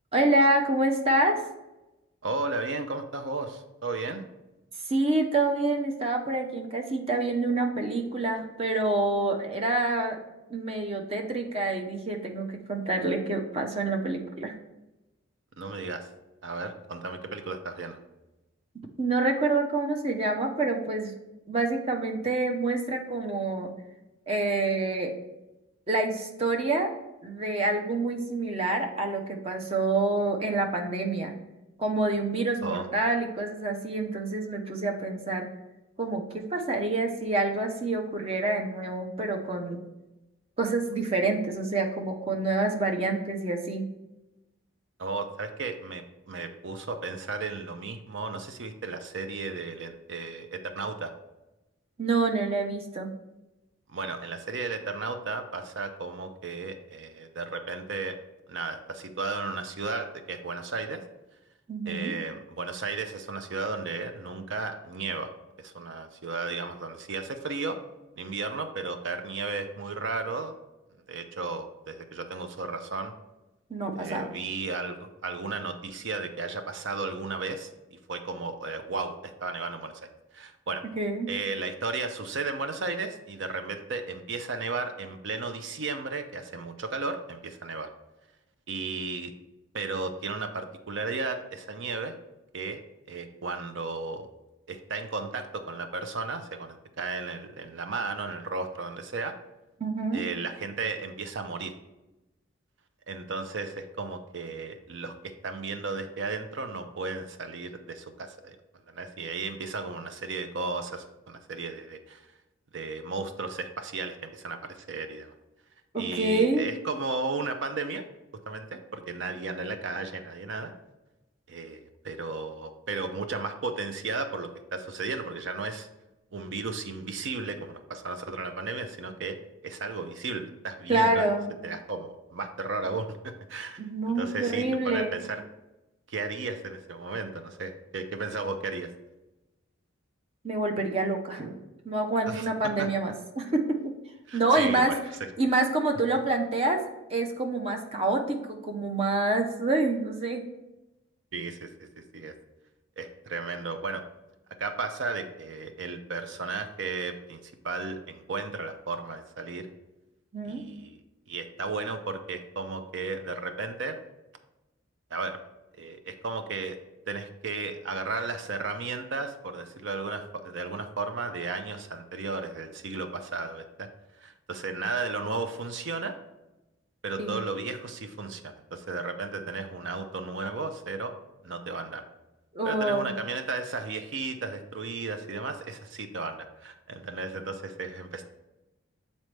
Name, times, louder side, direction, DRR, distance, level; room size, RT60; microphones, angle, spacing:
voice 1, 0.1-1.4 4.9-10.2 10.5-14.5 19.0-21.1 21.5-23.7 24.3-25.1 25.9-26.9 27.2-31.3 31.8-35.5 36.0-39.8 40.6-43.8 52.0-53.1 61.7-62.2 73.7-74.2 81.0-81.3 99.8-100.2 115.9-116.7 130.9-131.5 133.8-135.2 140.4-141.6 141.8-143.8 144.3-144.9 145.4-146.8 147.1-150.4 160.3-160.6 177.2-177.4 182.5-183.1, right 2 dB, 30° right, 2 dB, 0.7 m, -27 dB
voice 2, 2.2-4.2 15.6-16.1 16.4-18.0 32.6-32.9 45.0-51.1 53.9-58.1 58.5-61.0 61.9-65.3 65.6-67.8 68.2-70.5 71.1-73.1 74.0-80.1 80.3-80.8 81.3-87.9 88.7-89.3 89.7-92.1 92.5-92.8 93.1-94.3 94.7-99.3 100.1-101.7 103.1-108.6 108.9-112.2 112.7-115.3 116.0-118.0 118.5-120.7 121.5-125.9 126.3-129.4 129.6-131.3 131.6-133.8 134.2-135.4 136.1-138.9 142.3-142.9 144.3-145.3 151.3-152.3 153.0-154.0 154.6-159.7 160.4-161.0 161.3-164.0 165.1-165.4 165.8-166.8 167.1-173.9 174.2-176.1 177.0-181.1 181.4-182.0 182.6-188.2, right 4 dB, 65° right, 8 dB, 0.6 m, -34 dB
7.5 x 4.2 x 3.3 m, 0.97 s
head